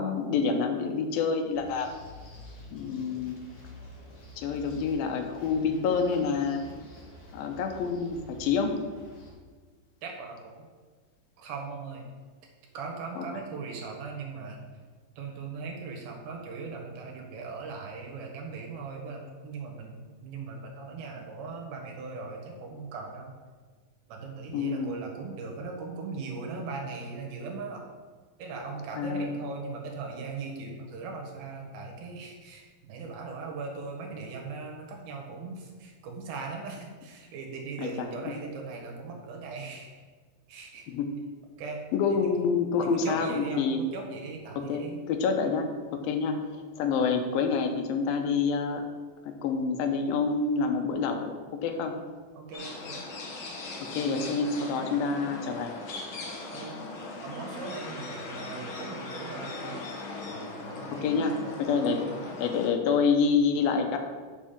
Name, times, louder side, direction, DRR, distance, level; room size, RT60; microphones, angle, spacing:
voice 1, 0.0-1.9 2.7-3.4 4.4-6.6 7.3-8.7 13.2-13.3 24.5-25.0 29.0-29.3 37.8-38.1 40.9-41.1 41.9-43.8 44.6-48.8 49.4-52.0 53.9-55.7 60.9-61.3 61.6-62.1 62.4-64.0, left 5 dB, 85° left, 5 dB, 2.7 m, -27 dB
sound 1, 1.5-9.3, left 1 dB, 40° left, 1.4 m, -48 dB
voice 2, 10.0-10.7 11.4-12.1 12.7-14.6 15.2-23.3 24.1-27.9 28.4-40.0 40.5-40.9 41.6-41.8 42.1-42.2 42.8-45.0 47.0-47.1 52.4-53.0 54.0-54.3 56.5-56.7 57.2-59.8 60.2-61.4 61.6-62.4, right 4 dB, 85° right, 1 dB, 3.4 m, -39 dB
sound 2, 52.5-62.7, left 3 dB, 65° left, 1.3 m, -39 dB
7.3 x 6.0 x 7.3 m, 1.5 s
omnidirectional pair, 4.1 m